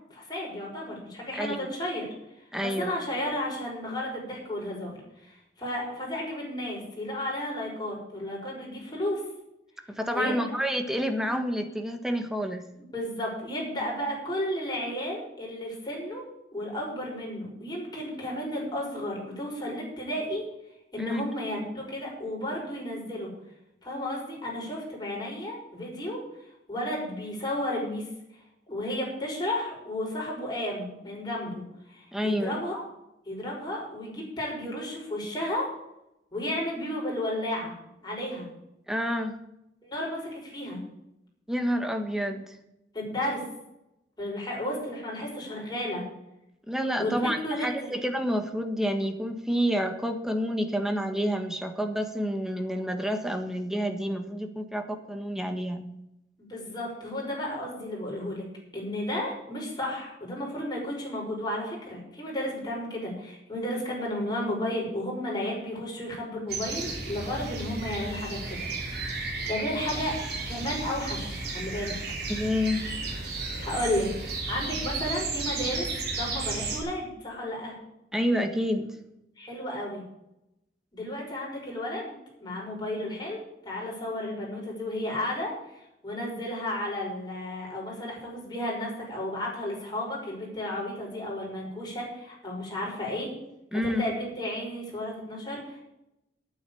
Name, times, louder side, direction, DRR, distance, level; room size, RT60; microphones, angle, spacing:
voice 1, 0.1-9.2 10.1-10.4 12.9-16.2 16.5-20.4 20.9-23.3 23.8-26.2 26.7-28.1 28.3-28.4 28.7-32.8 33.2-35.7 36.3-37.7 38.0-38.5 39.8-40.8 42.9-43.4 44.2-46.0 47.0-47.9 56.4-58.4 58.7-68.7 69.4-70.2 70.5-71.9 73.6-77.7 79.4-80.0 80.9-82.1 82.4-93.3 93.7-95.8, left 1 dB, 25° left, -3 dB, 5.9 m, -33 dB
voice 2, 1.3-1.7 2.5-2.9 10.0-12.7 21.0-21.3 32.1-32.5 38.9-39.4 41.5-42.6 46.7-55.8 72.3-72.8 78.1-78.9 93.7-94.0, equal, 5° right, 5 dB, 1.5 m, -29 dB
sound 1, 66.5-76.8, right 3 dB, 60° right, 4.2 m, -33 dB
9.8 x 9.2 x 8.6 m, 0.86 s
head